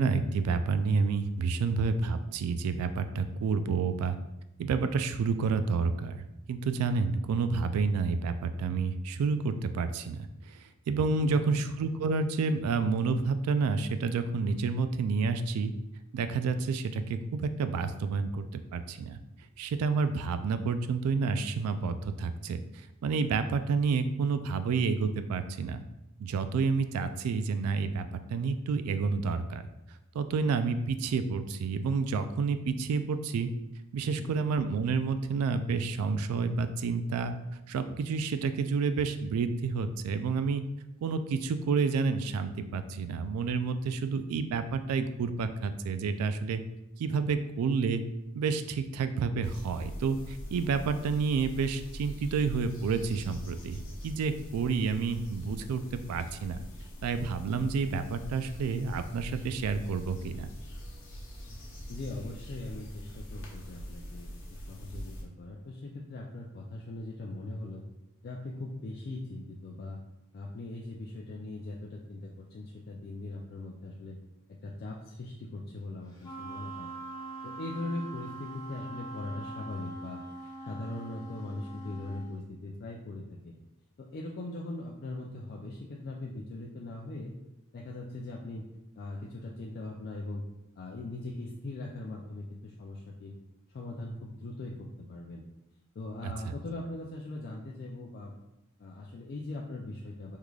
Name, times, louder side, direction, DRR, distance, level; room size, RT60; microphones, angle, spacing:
voice 1, 0.0-4.2 4.6-15.7 16.1-19.2 19.6-25.8 26.2-29.6 30.1-33.5 33.9-37.3 37.7-40.6 41.0-46.6 47.0-48.0 48.4-56.6 57.0-60.5 96.2-96.5, right 4 dB, 90° right, 12 dB, 0.3 m, -29 dB
voice 2, 11.2-11.5 34.0-34.4 61.9-67.8 68.2-70.0 70.3-74.2 74.5-76.9 77.4-80.2 80.6-83.5 84.0-87.3 87.7-88.7 89.0-90.4 90.8-93.3 93.7-95.4 96.0-98.3 98.8-100.4, left 2 dB, 45° left, -2 dB, 0.3 m, -40 dB
sound 1, 49.4-65.2, equal, 65° left, 0.8 m, -43 dB
Wind instrument woodwind instrument, 76.2-82.3, right 2 dB, 20° left, 0.8 m, -42 dB
3.6 x 3.1 x 2.3 m, 0.91 s
head